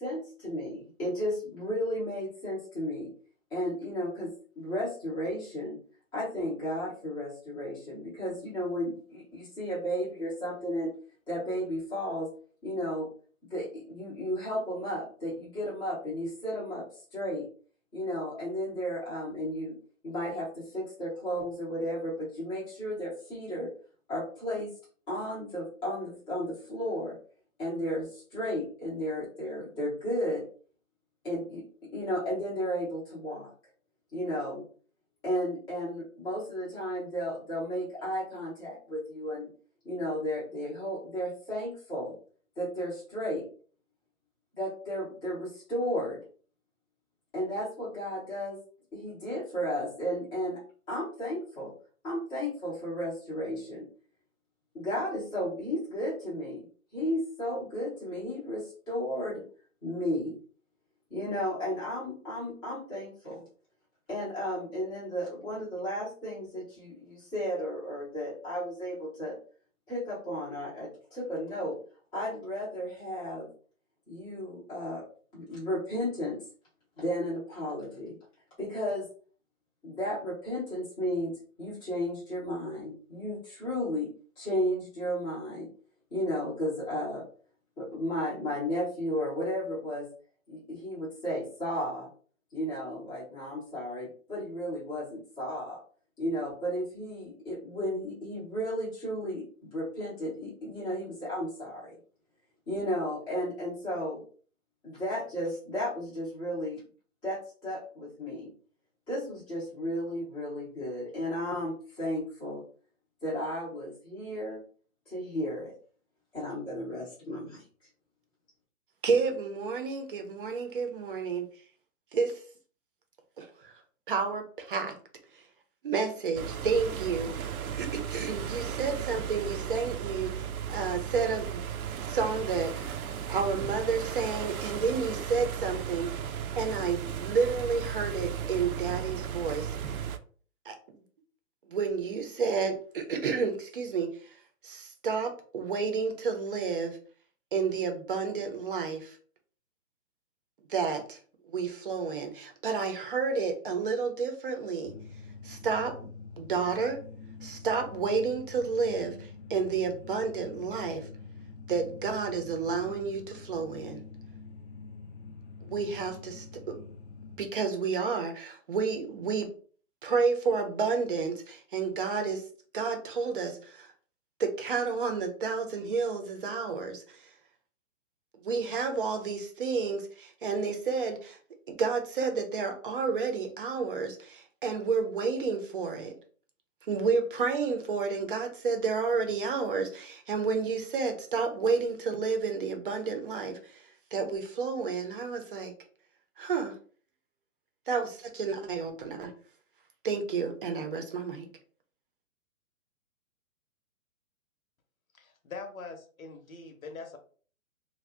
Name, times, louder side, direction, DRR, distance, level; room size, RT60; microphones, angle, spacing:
voice 1, 0.0-3.1 3.5-4.3 4.6-5.8 6.1-10.9 11.3-12.3 12.6-13.1 13.5-16.8 17.1-17.4 17.9-19.7 20.0-23.7 24.1-24.7 25.1-27.1 27.6-30.4 31.2-31.6 31.9-33.5 34.1-34.6 35.2-39.5 39.8-42.1 42.6-43.4 44.6-46.2 47.3-48.6 48.9-50.6 50.9-51.7 52.0-53.8 54.7-56.6 56.9-59.4 59.8-60.4 61.1-63.4 64.1-69.3 69.9-71.8 72.1-73.5 74.1-75.0 75.3-76.4 77.0-78.2 78.6-79.0 79.8-81.3 81.6-84.1 84.4-85.7 86.1-87.2 87.8-90.1 90.5-92.1 92.5-95.8 96.2-101.9 102.7-104.2 104.8-106.8 107.2-108.5 109.1-112.6 113.2-114.6 115.1-115.7 116.3-117.6, equal, 5° left, -9 dB, 0.6 m, -33 dB
voice 2, 119.0-121.5 122.1-122.4 123.4-123.7 124.1-124.9 125.3-125.4 125.8-131.6 132.1-140.0 140.7-140.8 141.7-144.3 144.6-147.0 147.5-149.2 150.7-151.2 151.5-154.9 155.4-155.9 156.4-157.0 157.4-161.1 161.7-164.0 165.6-166.8 167.4-169.5 170.0-172.4 172.7-173.9 174.4-177.3 178.3-181.4 181.7-186.1 186.9-195.7 196.4-196.8 197.9-199.3 200.0-201.5, right 5 dB, 40° right, 5 dB, 0.6 m, -31 dB
sound 1, 126.4-140.2, right 8 dB, 80° right, 0.5 m, -35 dB
sound 2, 154.8-167.4, left 4 dB, 55° left, 0.5 m, -46 dB
voice 3, 205.1-207.2, left 4 dB, 75° left, 6 dB, 0.9 m, -43 dB
2.6 x 2.2 x 3.3 m, 0.43 s
hypercardioid pair, 155°, 42 cm